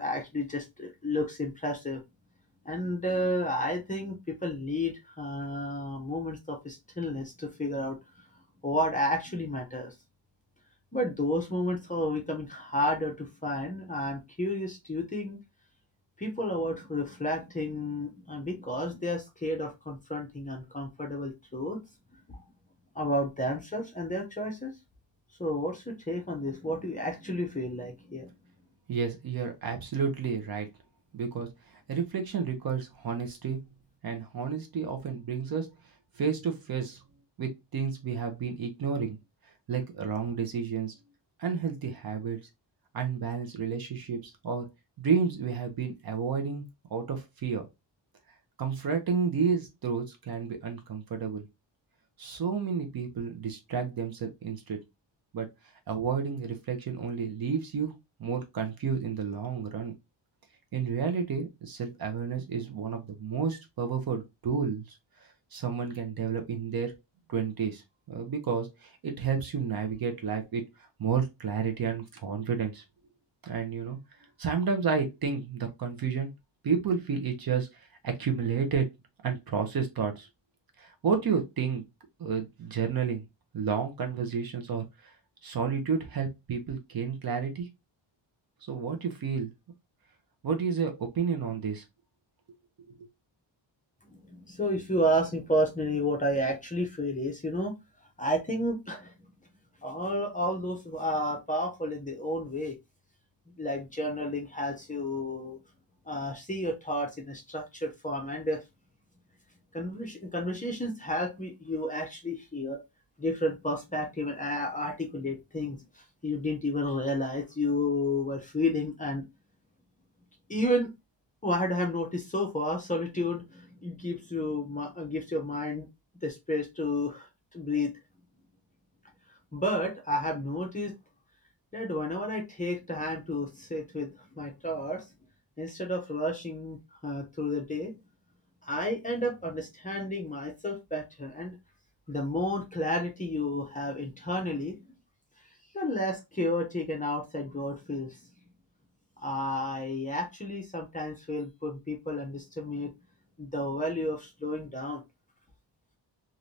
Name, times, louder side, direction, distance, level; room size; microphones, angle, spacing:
voice 1, 0.0-2.0 2.6-8.3 8.6-9.9 10.9-15.4 16.2-21.8 22.3-22.4 22.9-24.7 25.4-28.3 94.1-97.7 98.2-99.1 99.8-102.8 103.5-105.6 106.1-108.6 109.7-112.8 113.2-119.3 120.5-120.9 121.4-125.9 126.2-127.9 129.3-130.9 131.7-135.0 135.6-138.0 138.6-141.6 142.1-144.8 145.7-148.2 149.2-152.9 153.4-155.0, left 1 dB, 15° left, 0.6 m, -31 dB
voice 2, 28.9-30.7 31.1-31.5 31.9-33.6 34.0-35.7 36.2-37.0 37.4-39.2 39.7-40.9 41.4-42.4 42.9-44.7 45.0-46.7 46.9-47.7 48.6-51.5 52.2-54.8 55.3-55.5 55.9-57.9 58.2-59.9 60.7-64.8 65.5-66.9 67.3-67.8 68.1-70.6 71.0-72.8 73.4-74.0 74.4-76.3 76.6-78.9 79.2-80.3 80.8-81.8 82.2-83.2 83.5-85.1 85.4-87.7 88.7-89.5 90.4-91.8 92.9-93.0, right 6 dB, 50° right, 0.7 m, -31 dB
3.2 x 2.6 x 2.6 m
wide cardioid pair, 165°, 46 cm